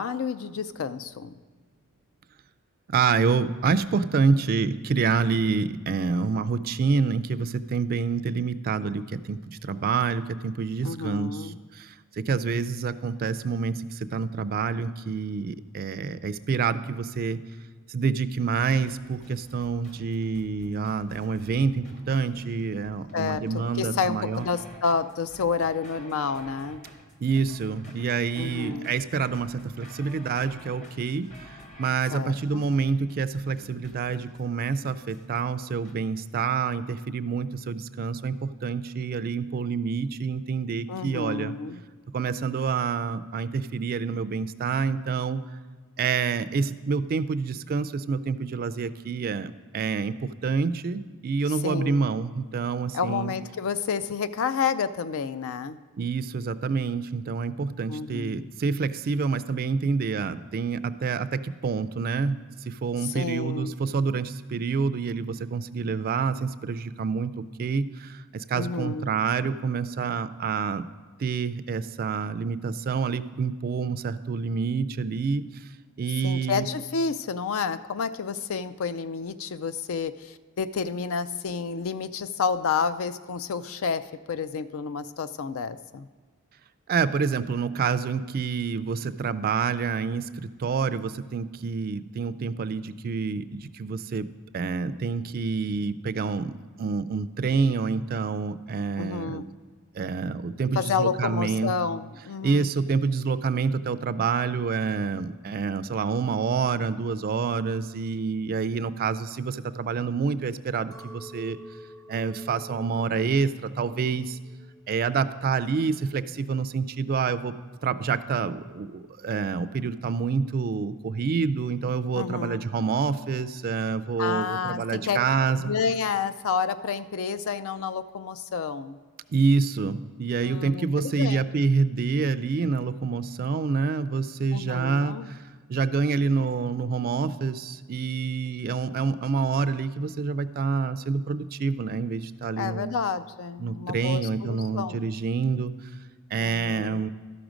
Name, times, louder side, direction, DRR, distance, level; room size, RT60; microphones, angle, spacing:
voice 1, 0.0-1.3 10.8-11.6 23.1-26.8 28.4-28.9 32.1-32.7 40.9-41.8 51.5-52.1 52.9-55.8 57.9-58.5 63.0-63.7 68.5-69.1 76.2-86.1 99.0-99.5 100.8-102.7 122.1-122.7 124.2-125.2 125.6-129.0 130.4-131.4 134.5-135.3 142.6-145.0 146.4-147.1, left 5 dB, 65° left, 13 dB, 0.4 m, -30 dB
voice 2, 2.9-11.4 12.3-13.7 14.1-17.4 17.9-24.5 27.2-31.3 31.8-41.6 42.1-45.4 46.0-50.2 50.4-53.3 56.0-62.4 62.7-67.3 67.6-67.9 68.5-70.8 71.2-75.4 76.0-76.7 86.9-94.3 94.5-96.5 96.8-99.4 100.0-101.7 102.4-111.6 112.1-113.5 113.8-114.4 114.9-117.5 117.8-125.7 129.3-135.2 135.7-142.9 143.6-145.7 146.3-147.1, right 5 dB, 45° right, 13 dB, 0.3 m, -27 dB
sound 1, 18.7-36.0, equal, 35° left, 1.2 m, -50 dB
Chink clink, 110.9-115.3 115.6-116.3, equal, 20° left, 0.7 m, -49 dB
12.5 x 6.1 x 5.1 m, 1.5 s
head